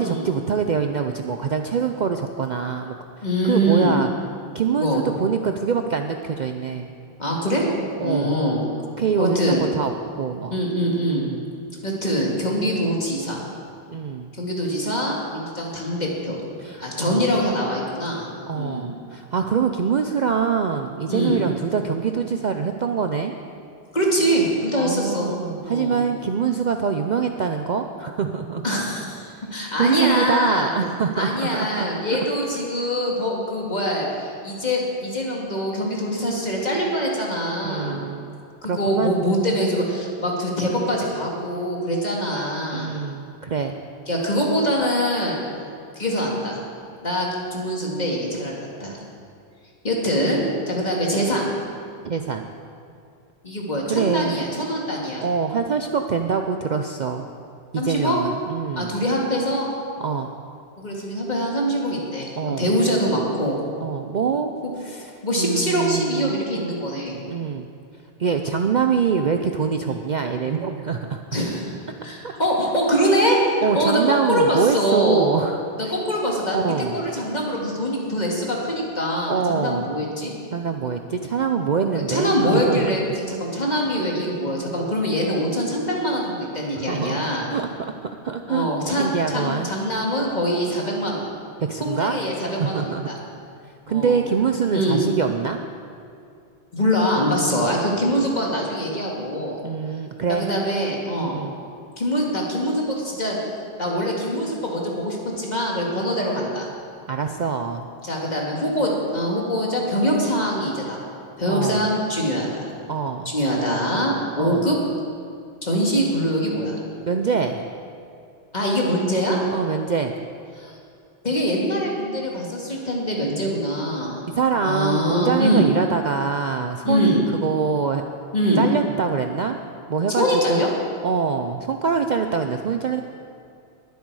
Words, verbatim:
적지 못하게 되어 있나 보지. 뭐 가장 최근 거를 적거나 뭐. 음. 그 뭐야 김문수도 어. 보니까 두 개밖에 안 적혀져 있네. 아 그래? 어. 국회의원 이런 거 다 없고. 어. 음, 음, 음. 여튼 경기도지사, 음. 경기도지사 민주당 당대표. 아 전이라고 다 나와 있구나. 어. 아 그러면 김문수랑 이재명이랑 음. 둘 다 경기도지사를 했던 거네? 그렇지. 둘 다 했었어. 하지만 김문수가 더 유명했다는 거? 아니야. 아니야. 얘도 지금 뭐, 그 뭐야 이재 이재명도 경기도지사 시절에 잘릴 뻔했잖아. 음, 그거 뭐, 뭐 때문에 지금 막 대법까지 가고 그랬잖아. 음, 그래. 야 그것보다는 그게 더 낫다. 나 김문수인데 이게 잘 알았다. 여튼 자 그다음에 재산. 재산. 이게 뭐야? 그래. 천 단위야? 천원 단위야? 어, 한 삼십억 된다고 들었어. 삼십억? 음. 아, 둘이 합해서? 어. 어 그래, 둘이 합해서 한 삼십억 있네. 어. 배우자도 많고. 어, 뭐? 뭐 십칠억, 십이억 이렇게 있는 거네. 음. 이게 장남이 왜 이렇게 돈이 적냐, 얘네는. 어, 어, 그러네? 어, 어 나 거꾸로 봤어. 나 거꾸로 봤어. 나 밑에 어. 거를 장남으로 봐서 돈이, 돈 S가 크니까. 어. 장남은 뭐 했지? 장남 뭐 했지? 차남은 뭐 했는데? 차남 뭐 했길래? 잠깐 차남이 왜 이거 뭐야? 잠깐 그러면 얘는 오천삼백만 원 정도 있다는 얘기 아니야? 어, 차, 차, 장남은 거의 사백만 원. 백수인가? 얘 사백만 원 된다. 근데 어. 김문수는 음. 자식이 없나? 몰라, 안 봤어. 아, 그 김문수 건 나중에 얘기하고. 음, 그래. 그 다음에 어, 김문수, 나 김문수 것도 진짜 나 원래 김문수 거 먼저 보고 싶었지만 그래 번호대로 간다. 알았어. 자, 그 다음에 후보, 어, 후보자 병역사항이 이제 나와. 병역사항 어. 중요하다. 어. 중요하다. 오 급 전시 근로역이 뭐야? 면제. 아, 이게 면제야? 어, 면제. 되게 옛날에 문제를 봤었을 텐데 면제구나. 이 사람 아. 공장에서 음. 일하다가 손 음. 그거 음. 잘렸다 그랬나? 뭐 해가지고. 손이 잘려? 어, 손가락이 잘렸다 그랬나? 손이 잘렸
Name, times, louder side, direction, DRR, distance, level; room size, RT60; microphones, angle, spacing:
voice 1, 0.0-4.1 4.5-6.9 8.0-8.3 9.0-9.9 10.2-10.6 11.1-11.5 13.9-14.3 16.6-17.2 18.4-23.3 24.8-28.6 29.8-31.9 32.1-32.3 37.6-38.4 38.7-39.2 42.7-43.8 52.0-52.5 53.9-54.4 55.2-57.3 57.7-58.9 60.0-60.3 62.4-62.7 63.8-64.5 64.8-65.1 65.4-66.4 67.3-67.7 68.2-71.2 72.2-72.3 73.6-75.9 76.5-77.0 79.3-79.9 80.5-82.8 86.7-87.2 87.5-87.9 88.2-88.7 89.0-89.7 91.6-92.2 92.6-93.1 93.9-95.6 99.6-100.5 101.2-101.5 107.1-107.9 111.5-111.8 112.9-113.3 114.4-114.6 117.1-117.6 119.5-120.2 124.3-128.0 128.6-129.6 129.9-130.6 131.0-133.0, right 6 dB, 50° right, 5 dB, 0.6 m, -24 dB
voice 2, 3.2-4.0 4.8-5.0 7.2-7.7 8.0-8.6 9.2-9.6 10.5-11.3 11.8-13.4 14.4-16.4 16.8-18.3 18.5-18.9 21.1-21.4 23.9-25.3 25.6-26.0 28.6-30.7 31.1-38.1 38.6-43.0 44.1-45.4 45.9-46.6 47.0-49.0 49.8-51.5 53.4-55.3 57.8-58.2 58.7-59.7 60.8-63.6 64.6-64.7 65.2-67.2 69.8-70.0 71.3-71.7 72.0-74.0 74.3-75.4 75.8-80.3 82.1-87.5 88.5-91.3 91.8-93.2 93.9-94.2 94.7-95.0 96.7-99.6 100.3-101.4 102.0-103.4 103.8-106.7 108.0-112.7 113.3-114.8 115.6-116.8 118.5-119.4 120.6-120.7 121.2-124.2 124.6-125.7 126.8-127.2 128.3-128.7 130.1-130.7, equal, 40° left, -2 dB, 2.2 m, -23 dB
20.5 x 8.2 x 4.8 m, 2.5 s
omnidirectional pair, 1.1 m